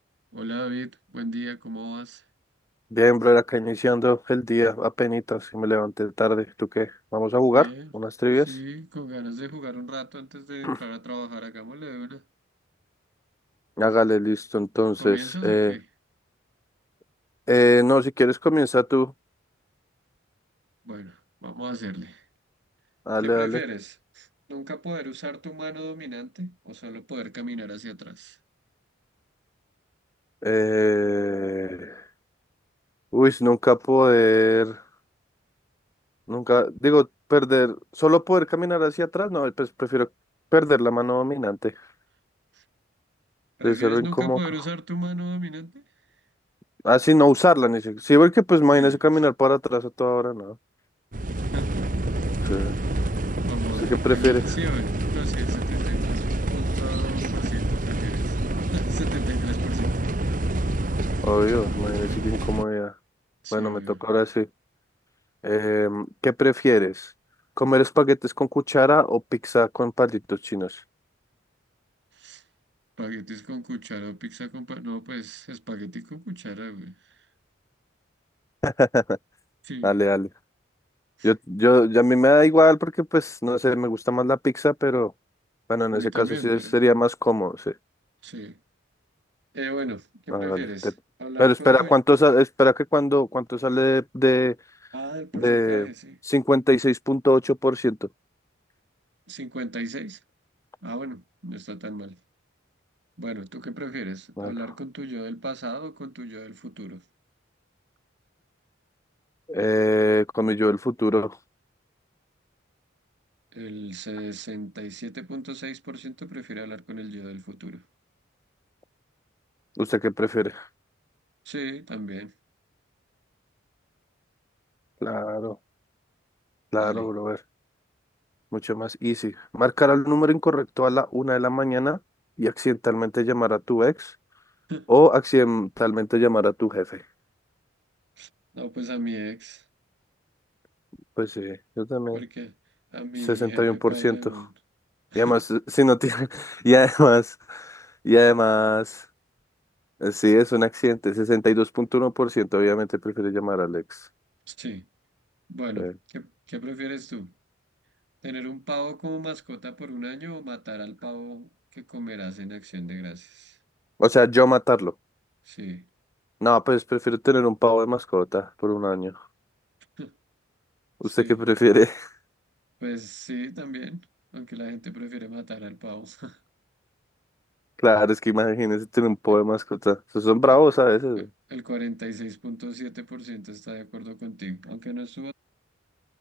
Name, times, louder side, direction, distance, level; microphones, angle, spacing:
voice 1, 0.3-2.2 7.5-7.9 8.3-12.2 15.0-15.8 20.8-22.2 23.2-28.4 43.6-45.8 48.8-49.0 51.5-51.7 53.4-56.2 56.5-58.4 58.7-60.0 63.4-64.0 72.2-72.4 73.0-76.9 79.6-80.0 81.2-81.3 85.9-86.8 88.2-88.6 89.5-90.9 91.2-91.9 94.9-96.2 99.3-100.2 100.8-102.2 103.2-107.0 113.5-117.8 121.4-122.3 126.8-127.1 134.7-134.9 138.2-138.3 138.5-139.6 142.1-142.5 142.9-144.5 145.1-145.4 154.5-154.8 155.5-157.3 158.2-161.5 161.7-163.6 165.5-165.9 170.0-170.1 171.0-171.4 172.8-174.0 174.3-176.4 179.3-179.4 180.4-180.6 181.2-185.3, right 2 dB, 65° right, 3.2 m, -35 dB
voice 2, 2.9-7.7 7.9-8.6 10.6-10.8 13.8-15.7 17.5-19.1 23.1-23.6 30.4-32.0 33.1-34.8 36.3-40.1 40.5-41.7 43.6-44.4 46.8-50.5 52.4-52.7 53.9-54.4 61.2-62.9 63.5-64.5 65.4-67.1 67.6-70.8 78.6-79.2 79.8-80.3 81.2-85.1 85.7-87.7 90.3-90.6 91.4-94.5 95.3-95.9 96.3-98.0 104.4-104.5 109.5-111.3 119.8-120.6 125.0-125.6 126.7-127.4 128.5-132.0 132.4-134.1 134.9-137.0 141.2-142.2 143.3-144.2 145.1-149.0 150.0-154.0 155.8-155.9 164.0-164.9 166.4-169.1 171.0-172.1 177.8-181.3, left 1 dB, 15° left, 1.4 m, -21 dB
sound 1, 51.1-62.6, right 1 dB, 45° right, 1.7 m, -27 dB
head